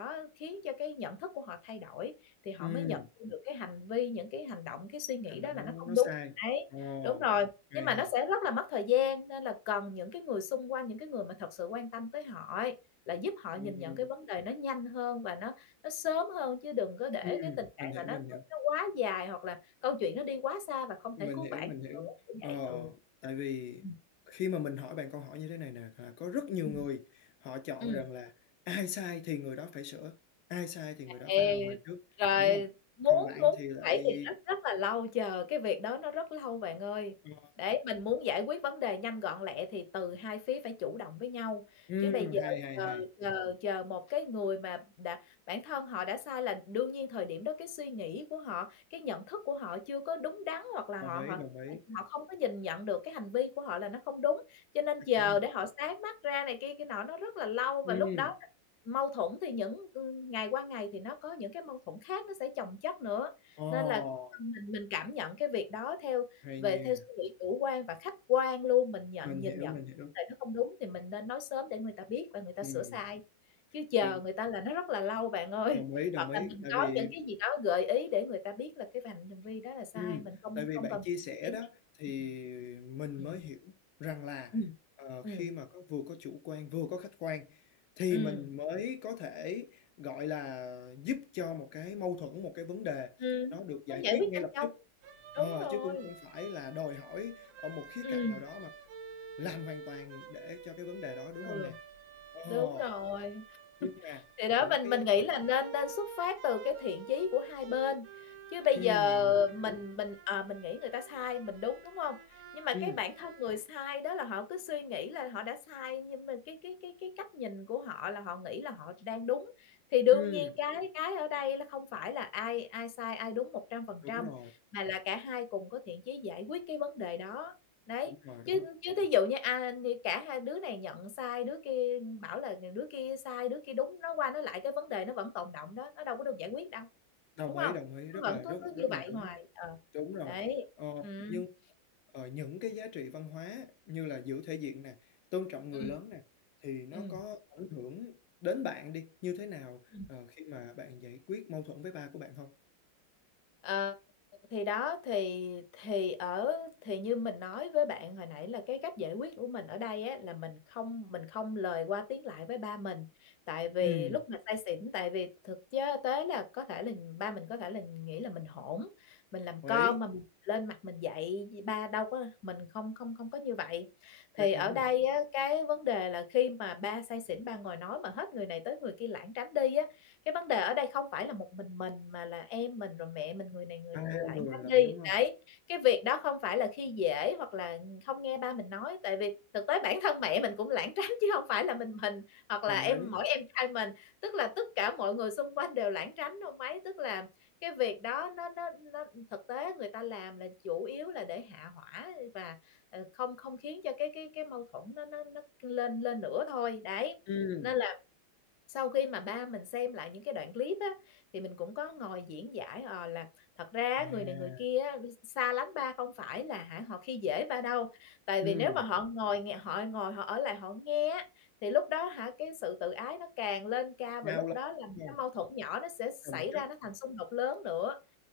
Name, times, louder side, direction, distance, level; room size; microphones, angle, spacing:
voice 1, 0.0-2.1 2.5-6.1 6.4-6.6 7.0-7.5 7.7-12.7 13.1-19.6 19.8-22.9 23.8-23.9 26.7-26.8 27.8-28.0 31.3-31.8 32.2-32.7 33.0-33.6 33.8-37.1 37.6-45.2 45.5-51.4 51.7-58.3 58.9-63.3 63.7-64.0 64.4-66.3 66.6-69.8 70.2-73.2 73.7-75.8 76.2-81.0 81.5-81.6 82.2-82.3 83.2-83.4 84.5-84.7 85.2-85.5 88.1-88.4 93.2-93.6 93.9-94.7 95.3-96.1 98.0-98.4 101.4-101.8 102.5-103.4 103.8-103.9 104.4-108.1 108.5-112.2 112.5-124.3 124.7-127.5 127.9-128.1 128.5-136.9 137.5-137.8 138.1-139.8 140.2-140.6 141.0-141.4 145.8-145.9 146.9-147.2 149.9-150.1 153.6-154.0 154.5-197.3 197.6-202.6 202.9-207.1 207.6-207.9 208.7-211.0 211.3-213.3 213.6-221.3 221.6-228.0, left 8 dB, 65° left, 1.0 m, -34 dB
voice 2, 2.6-3.1 5.3-6.3 6.7-7.2 7.7-8.1 13.6-14.1 17.2-18.4 21.2-22.1 22.4-23.8 24.3-27.0 27.4-28.3 28.7-30.2 30.5-32.0 32.4-32.6 33.1-34.3 37.2-37.4 41.9-43.0 51.0-51.8 55.2-55.4 57.8-58.3 63.6-64.3 66.4-67.0 69.2-70.2 72.6-73.0 74.0-74.2 75.7-77.1 79.9-81.7 82.0-83.7 84.0-84.5 85.0-87.6 88.0-93.1 93.5-94.7 95.4-98.7 99.4-101.7 102.3-102.9 103.8-104.2 104.6-105.1 108.8-109.3 109.6-109.8 112.7-113.0 120.1-120.5 124.0-124.5 128.1-128.6 137.4-139.3 139.9-140.4 140.8-141.0 141.3-141.5 142.1-145.0 145.3-146.2 146.6-149.8 150.1-152.5 163.8-164.2 169.6-170.0 174.4-174.8 183.9-185.1 192.7-193.2 207.3-207.7 214.0-214.6 218.4-218.8 224.2-224.5 224.9-225.2 226.2-226.7, left 9 dB, 90° left, 1.4 m, -39 dB
sound 1, 95.0-113.6, right 7 dB, 85° right, 1.6 m, -49 dB
4.4 x 2.5 x 3.0 m
omnidirectional pair, 2.2 m